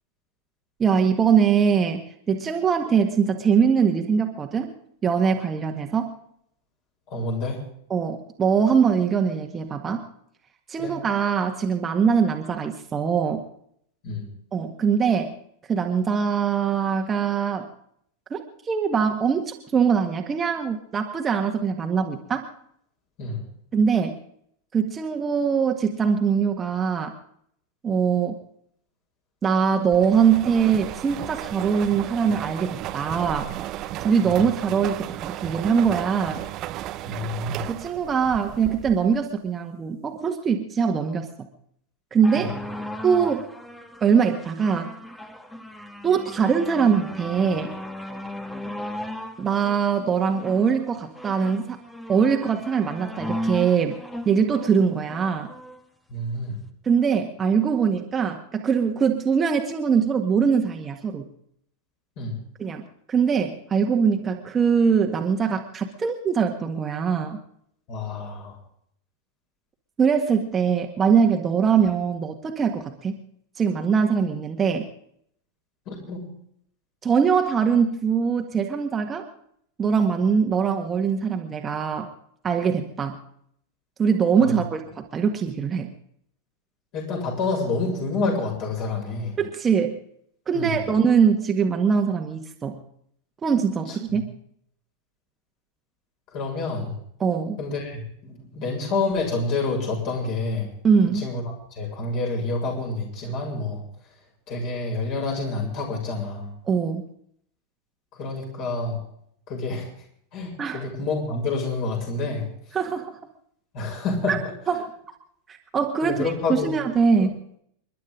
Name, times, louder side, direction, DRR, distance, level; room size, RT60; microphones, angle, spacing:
voice 1, 0.8-2.0 2.3-4.7 5.0-6.1 7.9-10.1 10.7-13.4 14.5-15.3 15.7-17.7 18.3-22.4 23.7-24.2 24.7-27.1 27.8-28.4 29.4-33.5 34.0-36.4 37.7-41.5 42.1-42.5 43.0-43.5 44.0-44.9 46.0-47.7 49.4-51.8 52.1-54.0 54.3-55.5 56.8-61.3 62.6-62.8 63.1-67.4 70.0-73.2 73.6-74.9 77.0-79.3 79.8-82.1 82.4-83.2 84.0-85.9 89.4-90.0 90.5-92.8 93.4-94.3 97.2-97.6 100.8-101.2 106.7-107.0 110.6-110.8 112.7-113.2 114.3-114.4 114.7-114.9 115.7-117.4, right 6 dB, 20° right, 3 dB, 1.8 m, -22 dB
voice 2, 7.1-7.6 10.8-11.0 14.0-14.3 23.2-23.4 34.2-34.3 37.0-37.7 42.4-42.5 56.1-56.6 62.2-62.4 67.9-68.6 75.9-76.2 84.4-84.6 86.9-89.4 90.5-90.8 93.9-94.2 96.3-97.0 97.6-100.7 101.1-101.4 101.7-103.8 104.5-106.5 108.1-109.0 109.5-109.9 110.3-112.5 113.7-114.4 116.0-116.8 117.2-117.3, left 3 dB, 40° left, 0 dB, 6.9 m, -28 dB
sound 1, 29.9-39.2, right 14 dB, 35° right, 0.8 m, -34 dB
sound 2, 42.2-55.8 56.6-56.7, left 1 dB, 5° left, 1.6 m, -36 dB
30.0 x 11.5 x 3.9 m, 0.69 s
figure-of-eight pair, 90°, 0 cm